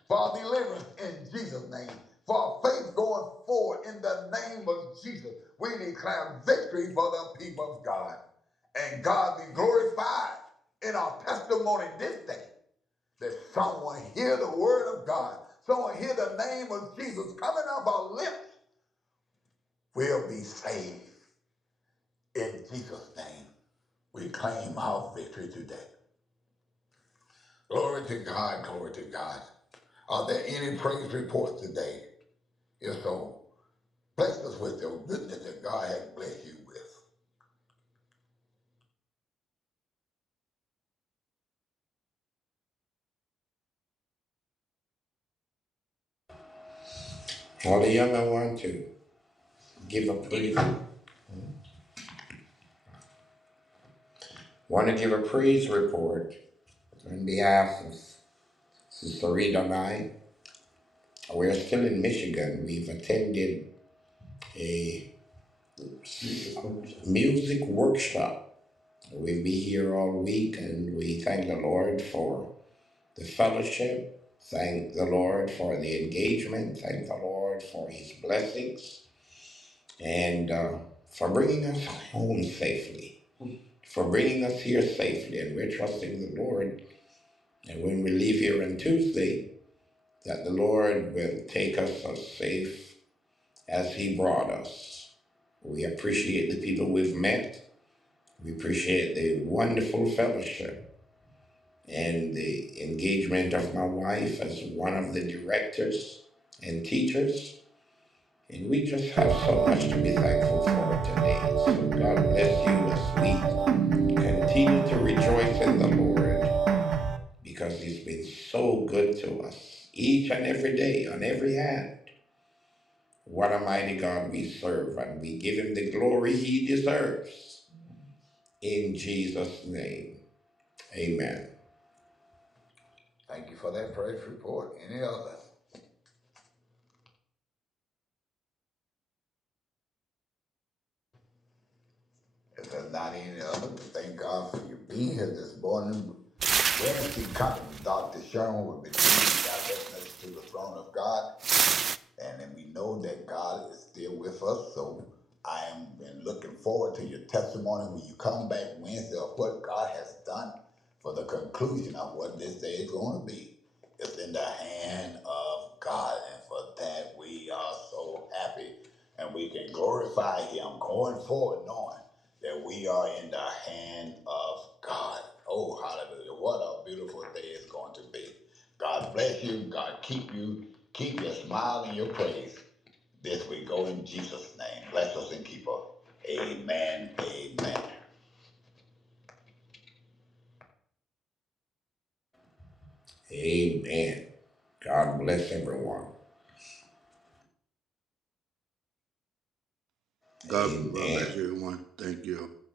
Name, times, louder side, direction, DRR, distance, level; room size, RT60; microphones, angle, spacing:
voice 1, 0.1-2.0 2.3-5.3 5.6-8.2 8.7-10.4 10.8-12.5 13.2-15.4 15.7-18.4 19.9-21.1 22.3-23.4 24.1-25.9 27.7-29.4 30.1-32.0 32.8-33.3 34.2-37.0 133.3-135.4 142.6-146.2 146.7-151.3 152.2-155.0 155.4-160.5 161.0-163.5 164.0-168.7 169.2-172.0 172.4-178.3 178.8-180.6 180.9-182.6 183.2-185.8 186.2-188.0, left 3 dB, 35° left, 3 dB, 5.2 m, -33 dB
voice 2, 46.3-48.8 49.8-50.8 51.3-51.5 52.0-52.1 54.2-54.4 54.7-56.2 57.0-58.1 58.9-60.0 61.3-63.6 64.5-65.0 65.8-68.3 69.1-72.5 73.2-74.0 74.4-79.0 79.3-79.7 80.0-80.8 81.1-83.1 83.4-83.5 83.8-86.7 87.6-89.4 90.2-92.9 93.7-95.1 95.6-97.5 98.4-100.8 101.9-106.2 106.6-107.5 108.5-113.4 114.2-116.5 117.4-121.8 123.3-127.8 128.6-130.1 130.9-131.4 193.3-194.2 194.8-196.0 196.6-196.8 200.5-201.3, left 1 dB, 15° left, 1 dB, 6.0 m, -29 dB
sound 1, 109.2-117.2, right 6 dB, 65° right, 2.0 m, -25 dB
sound 2, 146.4-147.8 148.9-150.1 151.4-152.0, right 6 dB, 45° right, 0.6 m, -26 dB
voice 3, 200.4-202.5, right 10 dB, 85° right, 8 dB, 1.5 m, -33 dB
14.5 x 7.9 x 7.4 m, 0.63 s
cardioid pair, 90°, 0 cm